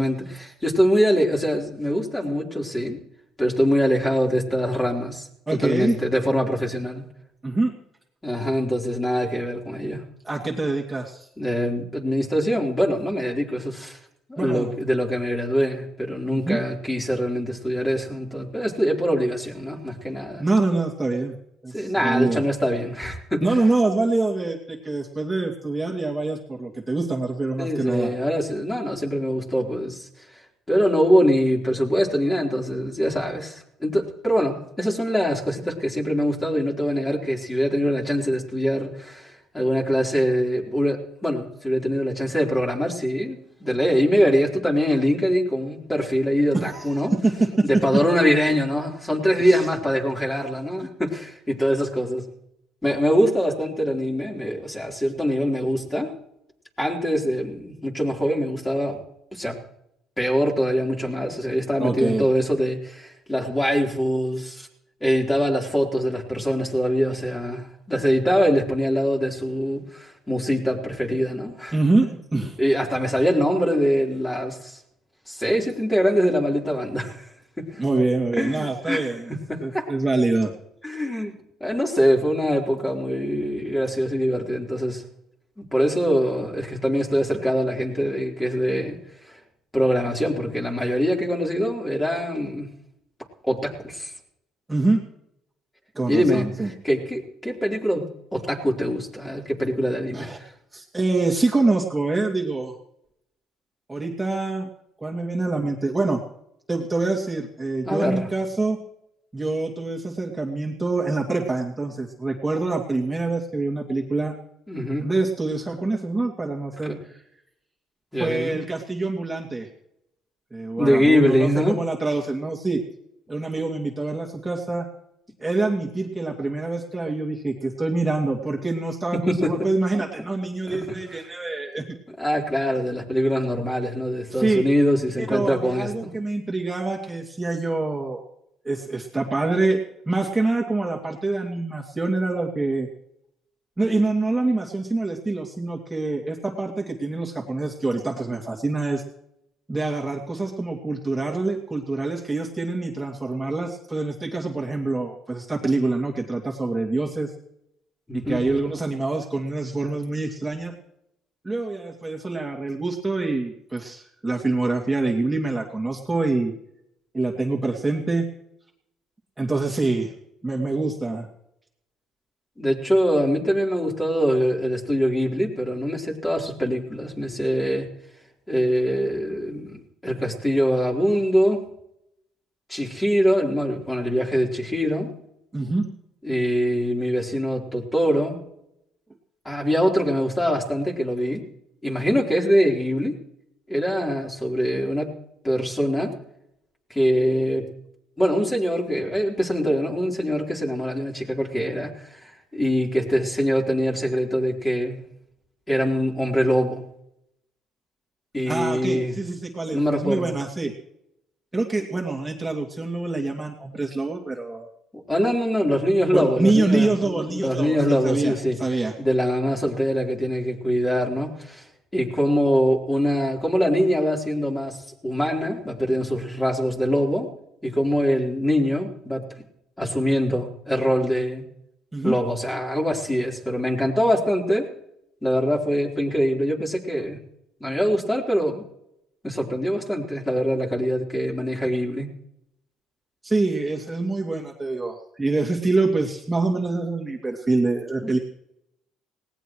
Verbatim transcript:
Yo estoy muy alejado, o sea, me gusta mucho, sí, pero estoy muy alejado de estas ramas, Ok. totalmente, de forma profesional. Ujú. Ajá, entonces nada que ver con ello. ¿A qué te dedicas? Eh, administración, bueno, no me dedico, eso es lo, Bueno, de lo que me gradué, pero ujú. nunca quise realmente estudiar eso, entonces, pero estudié por obligación, ¿no? Más que nada. No, no, no, está bien. Sí, Es nada, de hecho no válido. está bien. No, no, no, es válido de, de que después de estudiar ya vayas por lo que te gusta, me refiero más Sí, que sí, nada. ahora sí, no, no, siempre me gustó, pues, pero no hubo ni presupuesto ni nada, entonces, ya sabes. Ento- pero bueno, esas son las cositas que siempre me han gustado y no te voy a negar que si hubiera tenido la chance de estudiar alguna clase, hubiera- bueno, si hubiera tenido la chance de programar, sí, de ley, ahí me verías tú también en LinkedIn con un perfil ahí de otaku, ¿no? De padoro navideño, ¿no? Son tres días más para descongelarla, ¿no? Y todas esas cosas. Me, me gusta bastante el anime, me- o sea, a cierto nivel me gusta. Antes, de mucho más joven, me gustaba, o sea, peor todavía, mucho más. O sea, yo estaba Ok. metido en todo eso de las waifus, editaba las fotos de las personas todavía, o sea, las editaba y les ponía al lado de su musita preferida, ¿no? Ujú. Y hasta me sabía el nombre de las seis, siete integrantes de la maldita banda. Muy bien, muy bien. No, está bien, es, es, es válido. Eh, no sé, fue una época muy graciosa y divertida, entonces por eso es que también estoy acercado a la gente de- que es de programación, porque la mayoría que he conocido eran otakus. Ujú. Con Y razón, dime, sí. ¿qué, qué, qué película otaku te gusta? ¿Qué película de anime? Eh, sí conozco, eh, digo, ahorita, ¿cuál me viene a la mente? Bueno, te, te voy a decir, eh, A yo en ver, mi caso, yo tuve ese acercamiento en la prepa, entonces recuerdo la primera vez que vi una película ujú, de estudios japoneses, ¿no? Para no ser, ok, ya fue El vi. Castillo Ambulante, eh, o De Vagabundo, Ghibli, no sé cómo ¿no? la traducen, ¿no? Sí, un amigo me invitó a verla a su casa. He de admitir que la primera vez que la vi yo dije que estoy mirando, porque no estaba acostumbrado, pues imagínate, ¿no? Niño Disney viene de, Ah, claro, de las películas normales, ¿no? De Estados sí, Unidos y se pero encuentra con había algo esto. que me intrigaba que decía yo, es, está padre, más que nada como la parte de animación era lo que, no, y no, no la animación, sino el estilo, sino que esta parte que tienen los japoneses, que ahorita pues me fascina, es de agarrar cosas como culturales, culturales que ellos tienen y transformarlas, pues en este caso, por ejemplo, pues esta película, ¿no? Que trata sobre dioses y que hay Ujú. algunos animados con unas formas muy extrañas. Luego ya después de eso le agarré el gusto y pues la filmografía de Ghibli me la conozco y, y la tengo presente. Entonces sí, me, me gusta. De hecho, a mí también me ha gustado el, el estudio Ghibli, pero no me sé todas sus películas. Me sé eh, El Castillo Vagabundo, Chihiro, el, bueno, bueno, el viaje de Chihiro, Ujú. y Mi vecino Totoro. Había otro que me gustaba bastante que lo vi. Imagino que es de Ghibli. Era sobre una persona que, bueno, un señor que, eh, empieza la historia, ¿no? Un señor que se enamora de una chica cualquiera y que este señor tenía el secreto de que era un hombre lobo Ah, ok, y sí, sí, sí, ¿cuál no es? me Es muy buena, recuerdo. sí. Creo que, bueno, en traducción luego la llaman hombres lobo, pero Ah, no, no, no, los niños bueno, lobos, los niños, niños, niños lobos, niños los lobos, niños sí, lobos, sí, sabía, sí, sabía. de la mamá soltera que tiene que cuidar, ¿no? Y cómo una, cómo la niña va siendo más humana, va perdiendo sus rasgos de lobo, y cómo el niño va p- asumiendo el rol de Ujú. lobo, o sea, algo así es, pero me encantó bastante, la verdad fue, fue increíble, yo pensé que no me iba a gustar, pero me sorprendió bastante, la verdad, la calidad que maneja Ghibli. Sí, es, es muy buena, te digo. Y de ese estilo, pues más o menos ese es mi perfil de, de película.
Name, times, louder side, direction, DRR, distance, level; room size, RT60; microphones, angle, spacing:
voice 1, 0.0-3.0 3.4-7.1 8.2-10.0 11.4-14.0 14.3-20.4 21.7-23.4 27.6-30.0 30.7-47.1 47.6-52.3 52.8-56.1 56.8-59.0 59.3-59.6 60.2-64.7 65.0-71.7 72.6-74.8 75.3-77.2 77.6-77.8 78.4-79.9 80.8-85.0 85.6-89.0 89.7-92.7 93.4-94.1 96.1-96.5 96.8-100.3 107.9-108.3 114.7-115.1 116.9-117.0 118.1-118.6 120.8-121.8 129.1-129.7 130.7-131.2 132.2-136.1 158.1-158.4 172.6-177.9 178.5-181.6 182.7-185.1 186.2-188.4 189.4-191.5 191.8-193.1 193.7-195.2 195.4-196.2 196.9-197.7 198.2-205.0 205.7-206.8 208.3-209.2 209.7-210.3 214.9-218.6 219.0-221.6 221.9-227.3 227.6-229.2 229.8-231.4 232.0-234.7 235.2-237.2 237.6-238.6 239.2-242.1 248.0-248.1, equal, 15° left, -1 dB, 4.0 m, -23 dB
voice 2, 5.5-5.9 7.4-7.7 10.2-11.3 14.4-14.7 16.3-16.6 20.4-21.3 21.6-22.4 23.4-28.1 46.5-47.0 47.2-47.8 49.5-49.7 61.8-62.3 71.7-72.6 77.8-79.3 79.6-80.5 94.7-95.0 95.9-96.7 100.1-100.4 100.7-102.7 103.9-104.7 105.0-106.2 106.7-108.8 109.3-114.3 115.0-117.2 118.2-119.7 120.5-122.8 123.3-124.9 125.4-131.8 134.3-134.6 135.2-138.2 138.6-142.9 143.8-149.0 149.7-157.3 158.1-160.7 161.4-166.5 167.1-168.3 169.4-170.1 170.4-171.3 185.5-185.9 208.5-210.7 211.5-214.7 216.1-218.9 231.9-232.2 243.2-248.2, right 3 dB, 15° right, -1 dB, 2.5 m, -25 dB
19.0 x 18.5 x 3.2 m, 0.78 s
cardioid pair, 95°, 0 cm